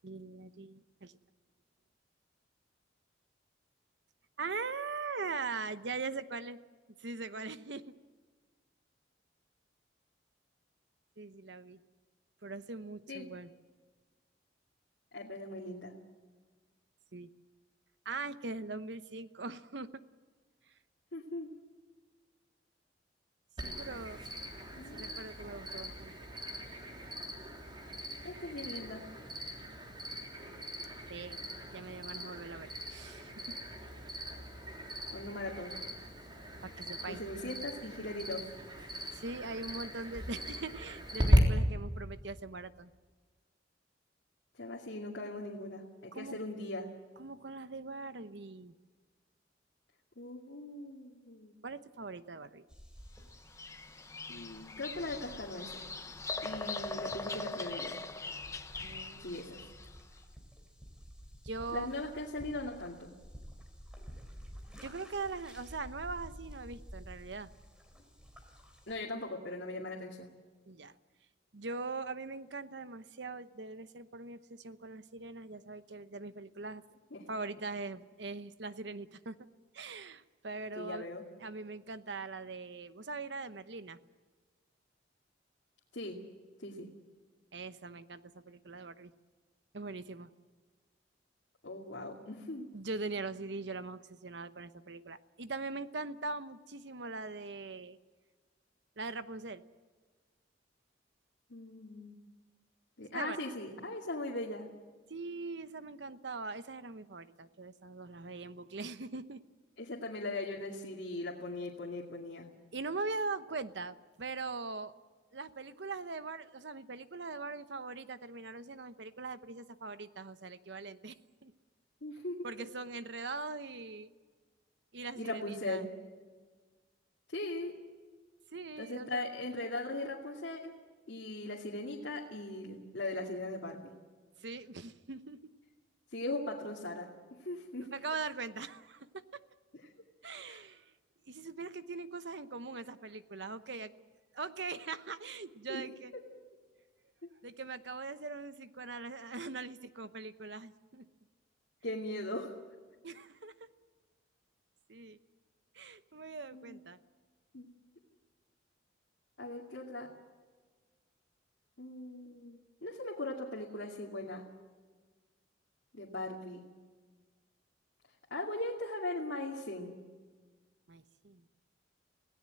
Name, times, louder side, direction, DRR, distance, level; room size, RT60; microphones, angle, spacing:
voice 1, 0.0-1.1 4.4-6.6 7.0-7.9 11.2-11.8 12.4-13.5 17.1-17.3 18.0-20.0 23.6-24.2 24.9-26.1 31.1-31.4 31.7-33.4 36.6-37.2 39.1-42.9 46.1-46.4 47.2-48.8 51.6-52.6 58.8-59.3 61.4-62.0 64.8-67.5 70.7-70.9 71.5-76.8 77.3-79.4 79.7-81.1 81.4-84.0 87.5-89.1 89.7-90.3 92.7-98.0 99.0-99.6 103.1-103.4 105.1-109.4 112.7-114.9 115.3-121.5 122.4-124.1 124.9-125.9 128.5-129.3 134.4-135.4 137.9-139.4 140.2-140.9 141.3-143.9 144.3-146.1 147.4-151.1 153.0-153.7 154.9-155.2 155.7-157.0 170.9-171.4, right 3 dB, 70° right, 12 dB, 0.9 m, -41 dB
voice 2, 15.1-15.9 21.1-21.5 24.8-25.2 28.2-29.0 35.1-35.7 37.1-38.5 44.6-46.9 50.2-51.5 54.3-55.9 56.4-57.9 59.2-59.6 61.7-63.1 68.9-70.3 77.1-77.3 80.8-81.2 85.9-86.2 86.6-86.9 91.6-92.7 101.5-102.1 103.0-104.7 109.8-112.5 122.0-122.7 125.2-125.9 127.3-127.8 128.8-130.7 131.1-133.9 136.1-137.1 137.4-137.9 139.8-139.9 140.5-140.6 145.7-145.8 151.8-152.5 156.5-156.8 157.5-157.7 159.4-160.1 161.8-164.5 165.9-166.6 168.3-170.0, left 2 dB, 75° left, -3 dB, 2.4 m, -39 dB
Cricket, 23.6-41.4, equal, 25° right, 3.5 m, -37 dB
sound 1, 52.7-69.0, equal, 5° right, 3.8 m, -52 dB
Bird vocalization bird call bird song, 53.3-60.0, left 3 dB, 15° left, 0.9 m, -41 dB
25.5 x 17.0 x 7.7 m, 1.4 s
head